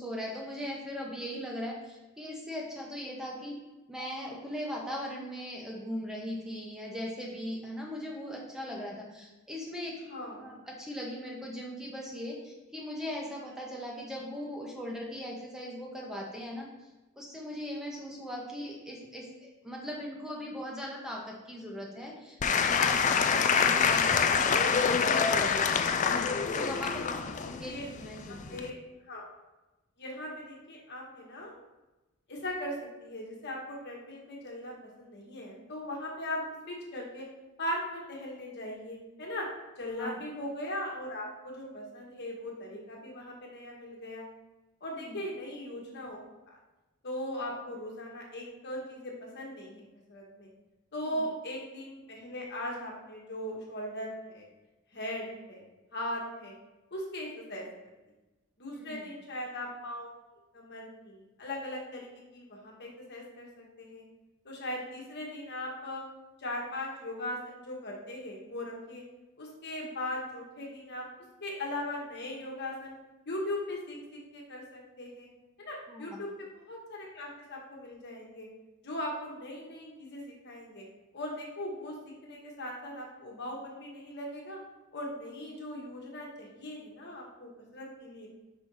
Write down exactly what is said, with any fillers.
हो रहा है। तो मुझे फिर अब यही लग रहा है कि इससे अच्छा तो ये था कि मैं खुले वातावरण में अ, घूम रही थी या जैसे भी, है ना? मुझे वो अच्छा लग रहा था। इसमें एक हाँ, चीज़ अच्छी लगी मेरे को जिम की, बस ये कि मुझे ऐसा पता चला कि जब वो शोल्डर की एक्सरसाइज़ वो करवाते हैं ना, उससे मुझे ये महसूस हुआ कि इस इस मतलब इनको अभी बहुत ज़्यादा ताकत की ज़रूरत है। तो वहाँ पे ये देखिए, यहाँ महसूस हुआ। पे हाँ, यहाँ पे देखिए आप है ना, ऐसा कर सकती है, जैसे आपको ट्रेडमिल पे चलना पसंद नहीं है, तो वहाँ पे आप स्विच करके पार्क में टहलने जाइए, है ना? चलना हाँ। भी हो गया और आपको जो पसंद है, वो तरीका भी वहाँ पे नया मिल गया। और हुँ। देखिए नई योजनाओं की बात, तो आपको रोज़ाना एक चीज़ें पसंद नहीं है कसरत में, हुँ। तो एक दिन पहले आज आपने जो शोल्डर है, हेड है, हाथ है, उसकी एक्सरसाइज़ कर ली। दूसरे हुँ। दिन शायद आप पाँव की, कमर की, अलग-अलग तरीके की वहाँ पे एक्सरसाइज़ कर सकते हैं। तो शायद तीसरे दिन आप चार पाँच योगासन जो करते हैं, वो रखिए। उसके बाद चौथे दिन आप उसके अलावा नए योगासन यूट्यूब पे सीख-सीख के कर सकते हैं, है ना? यूट्यूब हाँ। पे बहुत सारे क्लासेस आपको मिल जाएँगे, जो आपको नई-नई चीज़ें सिखाएँगे और देखो वो सीखने के साथ-साथ आपको उबाऊपन भी नहीं लगेगा और नई जो योजना चाहिए है ना आपको कसरत के लिए,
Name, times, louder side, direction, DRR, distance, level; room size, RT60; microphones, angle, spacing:
voice 1, 0.0-3.6 3.9-16.7 17.2-25.8 26.5-28.6 39.9-40.1 44.9-45.2 51.0-51.2 58.7-59.0 75.9-76.2, equal, 5° right, -2 dB, 0.9 m, -39 dB
voice 2, 10.1-10.5 27.0-27.8 28.5-28.8 29.1-29.4 30.0-31.6 32.3-32.7 33.0-36.4 36.7-37.3 37.6-39.5 39.8-44.2 44.8-46.2 46.5-46.6 47.0-49.8 50.1-50.5 50.9-54.5 54.9-55.6 55.9-56.5 56.9-57.9 58.6-60.1 60.5-64.0 64.4-66.0 66.4-69.0 69.4-71.0 71.4-72.9 73.3-75.3 75.6-76.3 76.6-78.5 78.8-80.8 81.1-84.6 84.9-88.3, left 1 dB, 55° left, -1 dB, 1.5 m, -39 dB
Applause / Crowd, 22.4-28.7, left 6 dB, 35° left, 0.4 m, -26 dB
5.6 x 4.4 x 4.7 m, 1.1 s
head